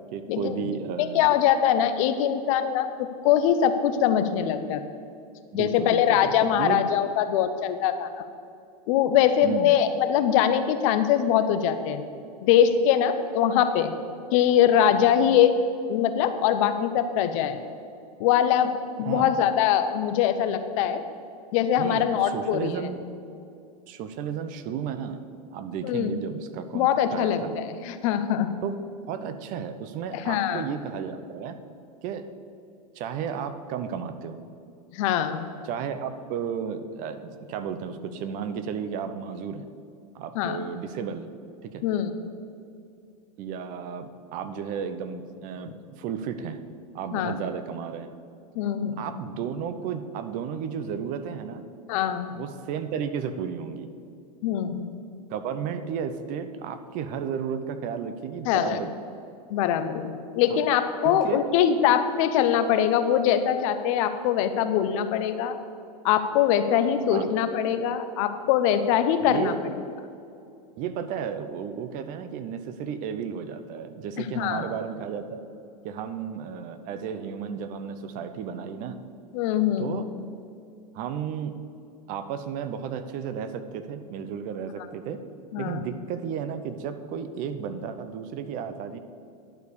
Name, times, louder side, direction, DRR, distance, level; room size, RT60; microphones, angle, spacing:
voice 1, 0.1-1.2 5.5-6.8 9.4-9.7 19.1-19.4 21.8-23.0 23.9-25.2 25.5-27.6 28.6-28.8 29.1-31.6 32.0-32.3 32.9-34.5 35.6-39.7 40.1-41.3 41.6-41.8 43.4-46.6 46.9-48.2 49.0-51.7 52.3-53.9 55.3-59.0 60.5-60.6 61.0-61.4 67.1-67.3 69.2-69.6 70.8-75.4 75.8-79.0 79.8-80.0 80.9-81.5 82.1-85.2 85.6-89.0, right 7 dB, 45° right, 10 dB, 0.7 m, -33 dB
voice 2, 1.0-4.8 5.5-8.2 8.9-12.0 12.4-13.9 14.3-15.5 15.9-17.6 18.2-18.7 19.0-21.0 21.5-22.7 25.8-26.1 26.7-28.5 30.1-30.6 34.9-35.5 40.3-40.6 41.8-42.1 47.1-47.3 48.5-49.1 51.9-52.3 54.4-54.9 58.4-58.8 59.5-65.5 66.0-69.5 74.2-74.7 79.3-80.0 85.5-85.9, left 9 dB, 55° left, 10 dB, 0.8 m, -23 dB
11.0 x 4.8 x 6.8 m, 2.5 s
hypercardioid pair, 120°, 20 cm